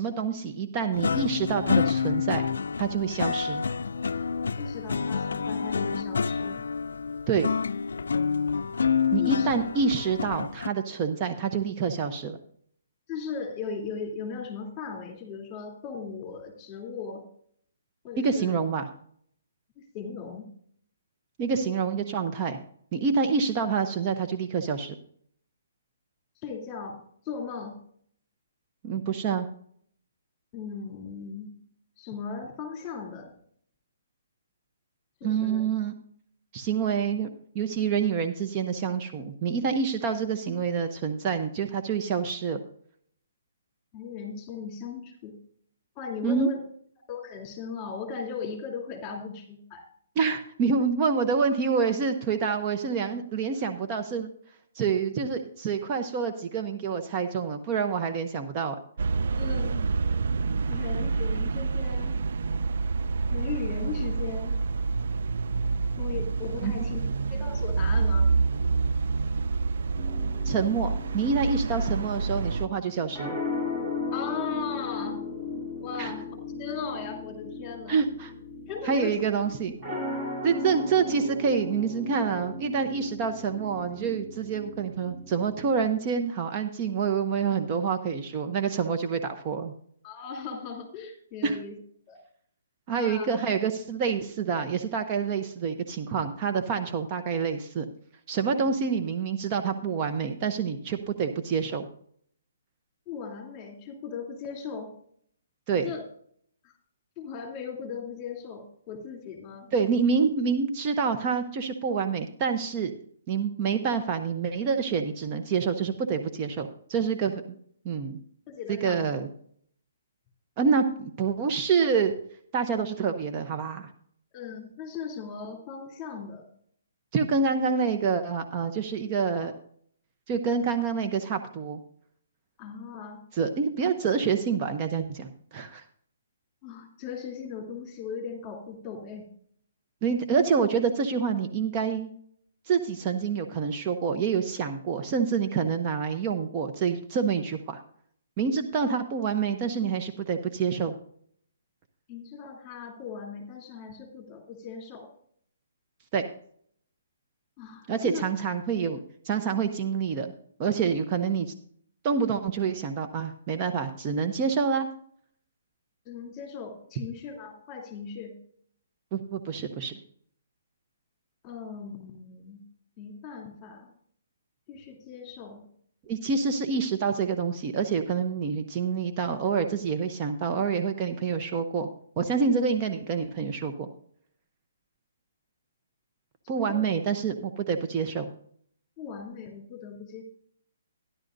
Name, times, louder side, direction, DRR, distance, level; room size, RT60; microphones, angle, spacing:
voice 1, 0.0-2.5 2.8-3.6 7.3-7.5 9.1-12.4 18.2-18.9 21.4-22.6 22.9-25.0 28.8-29.5 35.2-35.9 36.5-37.3 37.5-42.6 46.2-46.5 50.2-54.3 54.7-58.8 66.6-66.7 70.4-73.4 76.0-76.1 77.9-78.3 78.8-79.8 80.4-89.7 91.4-91.6 92.9-97.8 98.3-101.9 105.7-105.8 109.7-112.9 113.3-117.4 117.8-118.2 118.7-119.3 120.6-122.1 122.5-123.9 127.1-129.5 130.3-131.8 133.3-135.8 140.0-142.1 142.7-147.8 148.4-150.9 156.1-156.2 157.9-160.3 160.6-161.5 162.0-164.9 169.1-170.0 176.1-181.9 182.2-183.9 186.5-188.3, right 6 dB, 30° right, 6 dB, 0.8 m, -27 dB
sound 1, 0.9-10.7, left 6 dB, 80° left, 0.4 m, -28 dB
voice 2, 4.6-6.6 9.2-9.5 13.1-17.2 18.0-18.5 19.8-20.5 21.6-21.7 26.4-27.0 27.2-27.8 30.5-31.6 32.0-33.3 35.2-35.6 43.9-45.3 45.9-46.6 47.1-49.8 59.4-59.8 60.7-62.2 63.3-64.6 66.0-67.0 67.3-68.3 74.1-75.2 75.8-76.2 76.6-78.0 78.7-79.1 90.0-91.8 92.1-92.2 92.9-93.3 98.5-98.7 103.1-104.9 105.8-106.0 106.6-106.7 107.2-109.7 118.5-119.1 124.3-126.5 129.4-129.5 132.6-133.2 136.6-139.3 152.1-155.1 157.6-158.2 166.0-168.4 171.4-172.6 173.0-173.9 174.7-175.7 186.7-186.9 189.0-190.2, left 6 dB, 25° left, 1 dB, 3.0 m, -38 dB
sound 2, 59.0-72.7, right 4 dB, 65° right, 0.4 m, -27 dB
sound 3, 70.0-85.8, left 3 dB, 15° right, 2.7 m, -37 dB
14.0 x 11.0 x 2.6 m, 0.62 s
hypercardioid pair, 155°, 0 cm